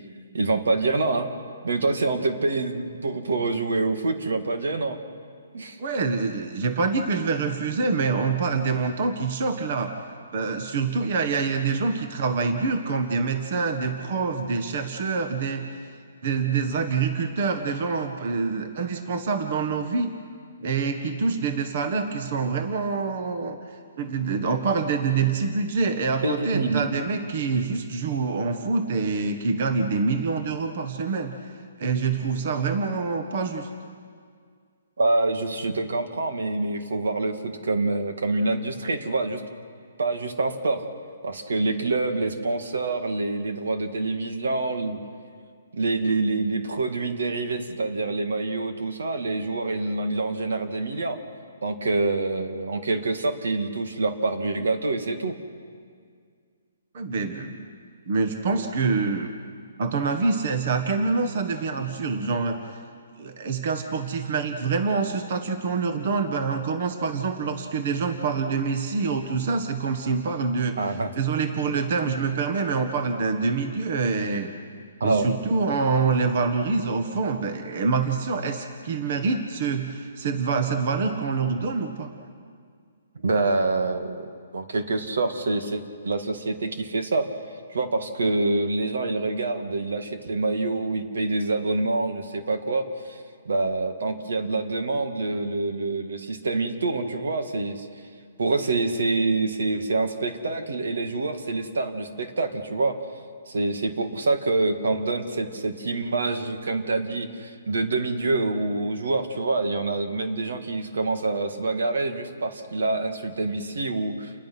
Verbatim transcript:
Ils vont pas dire non, hein. Même toi, si on te paye pour, pour jouer au foot, tu vas pas dire non. Ouais, euh, j'ai pas dit que je vais refuser, mais on parle des montants qui choquent là. Euh, surtout, il y a, il y a- il y a des gens qui travaillent dur, comme des médecins, des profs, des chercheurs, des, des, des agriculteurs, des gens euh, indispensables dans nos vies et qui touchent des, des salaires qui sont vraiment... On parle des, des- des petits budgets et à Mais côté, tu as des mecs qui juste jouent en foot et qui gagnent des millions d'euros par semaine. Et je trouve ça vraiment pas juste. bah, je, je te comprends, mais, mais il faut voir le foot comme, euh, comme une industrie, tu vois, juste, pas juste un sport. Parce que les clubs, les sponsors, les, les droits de télévision, les, les, les, les produits dérivés, c'est-à-dire les maillots, tout ça, les joueurs, ils, en ils en génèrent des millions. Donc, euh, en quelque sorte, ils touchent leur part du gâteau et c'est tout. Ouais, ben, mais je pense que, à ton avis, c'est c'est à quel moment ça devient absurde? Genre, est-ce qu'un sportif mérite vraiment ce statut qu'on leur donne? Ben, on commence par exemple lorsque des gens parlent de Messi ou tout ça, c'est comme s'ils parlent de, Ah, désolé pour le terme, je me permets, mais on parle d'un demi-dieu et, et surtout ah. on, les valorise au fond. Ben, et ma question, est-ce qu'ils méritent ce- cette, va- cette valeur qu'on leur donne ou pas? Bah, en quelque sorte, c'est, c'est la société qui fait ça. Tu vois, parce que les gens, ils regardent, ils achètent les maillots, ils payent des abonnements, je sais pas quoi. Bah, tant qu'il y a de la demande, le, le, le, le système, il tourne, tu vois. C'est, pour eux, c'est, c'est, c'est, c'est un spectacle et les joueurs, c'est les stars du spectacle, tu vois. C'est, c'est pour ça que quand on donne cette, cette image, comme tu as dit, de demi-dieu aux joueurs, tu vois. Il y en a même des gens qui commencent à se bagarrer juste parce qu'il a insulté Messi ou,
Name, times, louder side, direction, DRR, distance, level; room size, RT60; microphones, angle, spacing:
voice 1, 0.3-1.3 1.6-5.0 5.5-5.8 26.2-26.8 35.0-39.4 40.0-40.8 41.2-45.0 45.7-51.2 51.6-55.3 70.8-71.1 75.0-75.3 83.1-87.3 87.7-97.9 98.4-103.0 103.5-114.3, right 3 dB, 80° right, 6 dB, 2.4 m, -26 dB
voice 2, 5.8-10.0 10.3-15.7 16.2-20.1 20.6-23.6 24.0-31.5 31.8-33.7 56.9-57.6 58.1-59.3 59.8-62.8 63.2-70.8 71.2-74.5 75.0-82.1, right 4 dB, 45° right, 6 dB, 1.5 m, -26 dB
29.0 x 21.0 x 5.9 m, 2.1 s
hypercardioid pair, 170°, 0 cm